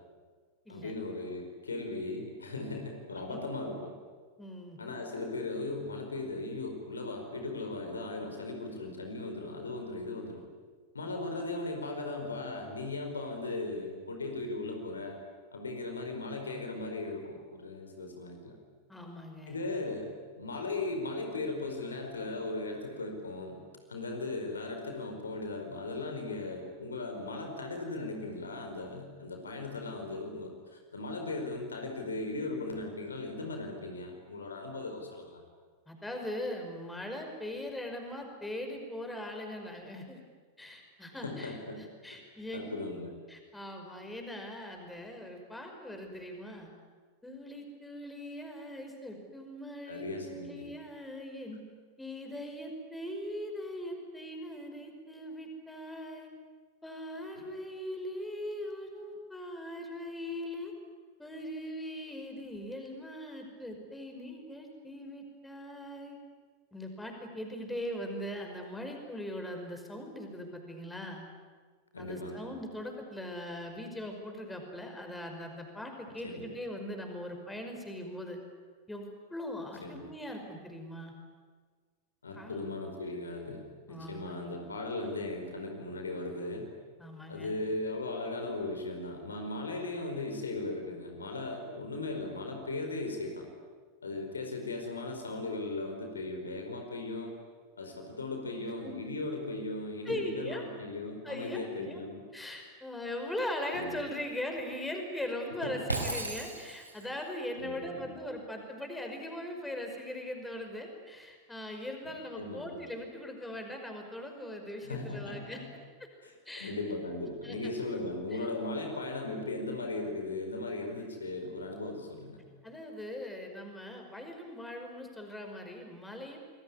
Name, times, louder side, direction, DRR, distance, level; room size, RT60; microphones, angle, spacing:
voice 1, 0.7-3.9 4.8-10.4 10.9-15.2 15.5-18.5 19.5-20.1 20.4-23.6 23.9-35.4 41.2-41.9 42.5-43.1 49.9-50.7 71.9-72.5 76.2-76.5 79.8-80.0 82.2-83.6 83.9-86.7 87.3-93.5 94.0-97.3 97.8-102.2 103.7-104.0 105.6-105.8 107.6-108.1 112.3-112.8 114.8-115.7 116.2-116.3 116.6-122.4, left 2 dB, 75° left, 4 dB, 4.9 m, -37 dB
voice 2, 4.4-4.9 18.9-19.6 35.9-40.2 40.6-41.6 42.0-42.8 43.3-46.7 47.2-51.6 52.0-56.3 56.8-60.7 61.2-66.2 66.7-71.3 72.0-78.4 78.9-81.1 82.4-82.6 83.9-84.6 87.0-87.6 98.8-99.0 100.1-100.6 101.2-102.0 102.3-115.6 116.0-116.1 116.5-116.7 117.4-117.7 118.3-118.5 122.6-126.4, left 1 dB, 5° left, 3 dB, 5.3 m, -40 dB
Shatter, 105.9-107.1, right 2 dB, 85° right, 6.0 m, -35 dB
27.5 x 21.0 x 9.8 m, 1.5 s
figure-of-eight pair, 90°, 0 cm